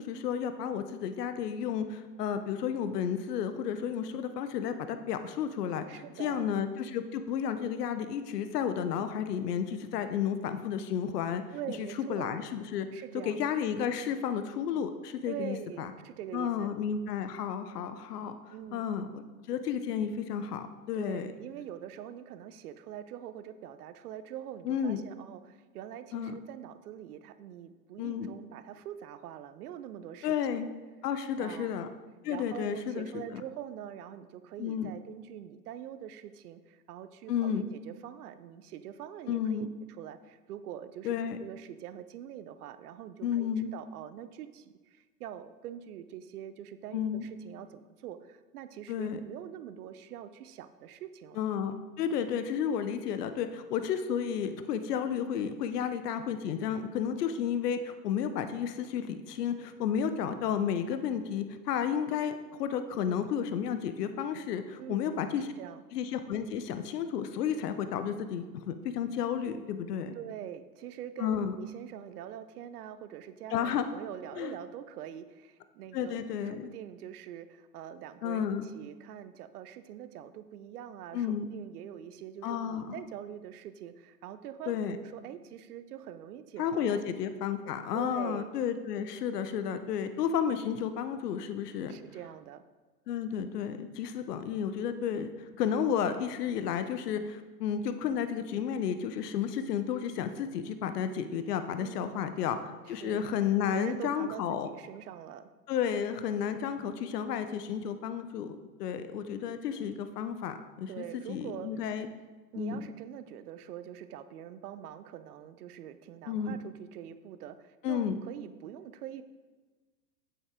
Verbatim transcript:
是说要把我自己的压力用呃，比如说用文字或者说用说的方式来把它表述出来，这是的。样呢，就是就不会让这个压力一直在我的脑海里面，一直在那种反复的循环，一对，直没错，出不来，是不是？是这就给压样子。力一个释放的出路，是这个意思吧？对，是这个意思。嗯，明白，好好好，嗯。嗯，我觉得这个建议非常好，对，对。因为有的时候你可能写出来之后，或者表达出来之后，你就发现，嗯。哦，原来其实在嗯。脑子里它你无意中把嗯。它复杂化了，没有那么多事情。对，啊，是的是啊，的，对然对对，是的后写出来之是的。后呢，然后你就可以再嗯。根据你担忧的事情，然后去考虑解决嗯。方案，你解决方案也可以写出嗯。来。如果就是有这个对。时间和精力的话，然后你就可以知道，嗯。哦，那具体要根据这些就是担忧的事情要嗯。怎么做，那其实也没对。有那么多需要去想的事情了。嗯，对对对，其实我理解了。对，我之所以会焦虑、会会压力大、会紧张，可能就是因为我没有把这些思绪理清，我没有找到每一个问题，它应该或者可能会有什么样解决方式，我没有把这嗯，些这样。这些环节想清楚，所以才会导致自己很非常焦虑，对不对？对，其实跟你嗯。先生聊聊天呐，或者是家人朋友聊一聊都可以。那对对个说不对。定就是，呃，两个人一起嗯。看角呃，事情的角度不一样啊，说不定嗯，也有一些就是你在哦。焦虑的事情，然后对方可能说，对。诶，其实就很容易解他会有决。解决方法，哦，对。对对，是的是的，对，多方面寻求帮助，是不是？是这样的。对对对，集思广益，我觉得对。可能我一直以来就是，嗯，就困在这个局面里，就是什么事情都是想自己去把它解决掉，把它消化掉，就是是，很把责难张任都放到自己身口上了。对，很难张口去向外界寻求帮助。对，我觉得这是一个方法，也是对，自己如果应该你要是嗯。真的觉得说就是找别人帮忙，可能就是挺难跨出去嗯。这一步的，就可以嗯。不用特意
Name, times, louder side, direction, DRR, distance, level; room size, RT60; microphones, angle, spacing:
voice 1, 0.0-11.4 11.8-12.9 13.2-15.9 16.3-19.2 19.5-21.3 24.6-25.0 26.1-26.3 28.0-28.3 30.2-30.7 31.0-31.9 32.2-33.4 34.6-34.9 37.3-37.7 39.3-39.7 41.0-41.4 43.2-43.7 46.9-47.2 48.9-49.2 51.4-65.5 65.9-70.1 71.2-71.5 73.5-73.9 74.4-74.6 75.9-76.7 78.2-78.6 81.1-81.5 82.4-83.0 84.7-85.0 86.6-92.0 93.1-104.7 105.7-112.1 112.6-112.8 116.3-116.6 117.8-118.2, left 8 dB, 70° left, 10 dB, 0.8 m, -32 dB
voice 2, 5.9-6.5 11.5-12.4 12.9-13.4 15.2-16.7 18.5-18.9 20.9-30.7 31.2-31.7 32.3-41.1 41.4-51.4 64.8-65.1 65.6-65.8 70.1-87.0 87.9-88.5 91.9-92.6 101.8-102.4 102.8-103.3 103.7-105.5 110.9-111.8 112.5-119.2, right 10 dB, 65° right, 12 dB, 0.8 m, -44 dB
8.8 x 8.0 x 3.7 m, 1.3 s
hypercardioid pair, 110°, 49 cm